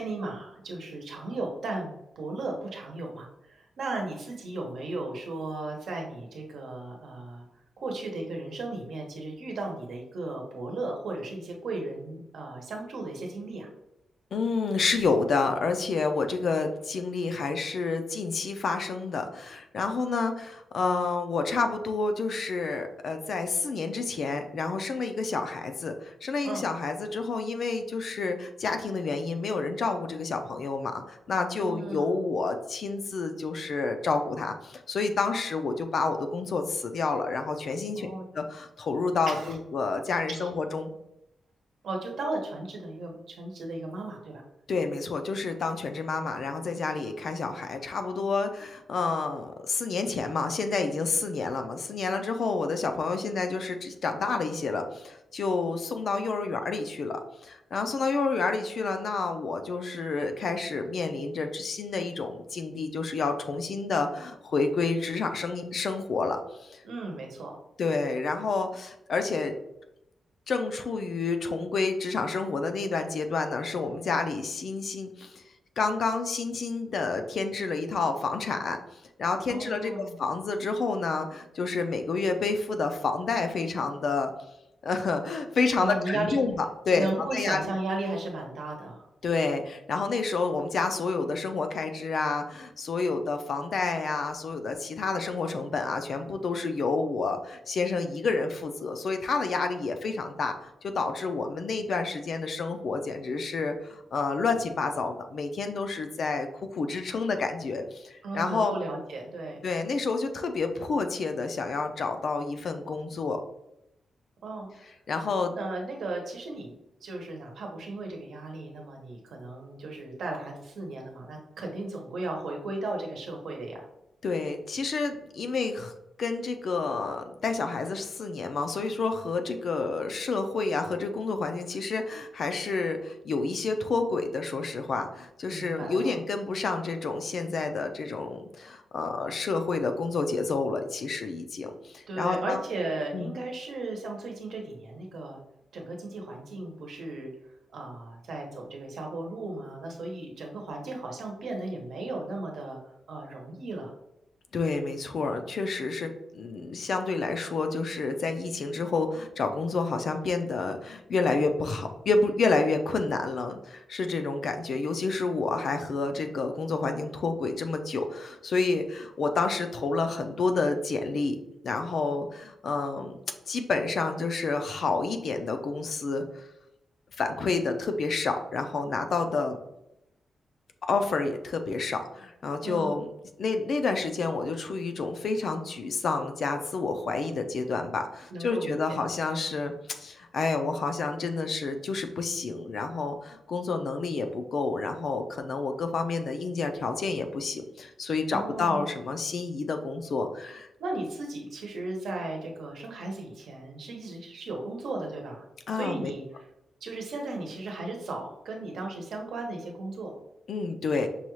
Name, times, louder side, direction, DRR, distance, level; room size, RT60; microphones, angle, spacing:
voice 1, 0.0-7.5 7.8-13.7 26.4-26.6 31.6-32.2 37.9-38.2 39.3-39.5 40.3-40.5 41.8-44.4 66.8-67.6 79.5-80.2 85.8-86.4 86.9-89.1 108.2-109.6 114.4-114.7 115.5-116.7 117.0-123.9 135.5-136.1 142.1-145.4 145.7-147.3 147.7-152.8 153.1-153.9 182.6-182.9 188.3-189.0 198.3-198.8 200.8-205.4 205.7-206.2 206.8-210.1, right 2 dB, 70° right, 1 dB, 0.9 m, -35 dB
voice 2, 14.3-38.1 38.3-40.9 44.7-66.4 66.7-66.8 67.8-69.5 70.5-75.3 75.8-78.8 79.2-84.3 84.8-87.7 89.2-106.5 106.7-108.8 109.6-113.4 115.1-115.5 124.2-125.9 126.2-142.6 143.1-143.3 154.5-171.4 171.6-173.2 173.5-176.5 177.2-179.6 180.9-183.1 183.4-200.7 205.7-206.1 210.5-211.1, left 4 dB, 55° left, 7 dB, 0.4 m, -29 dB
5.4 x 2.3 x 3.1 m, 0.84 s
wide cardioid pair, 170°, 0 cm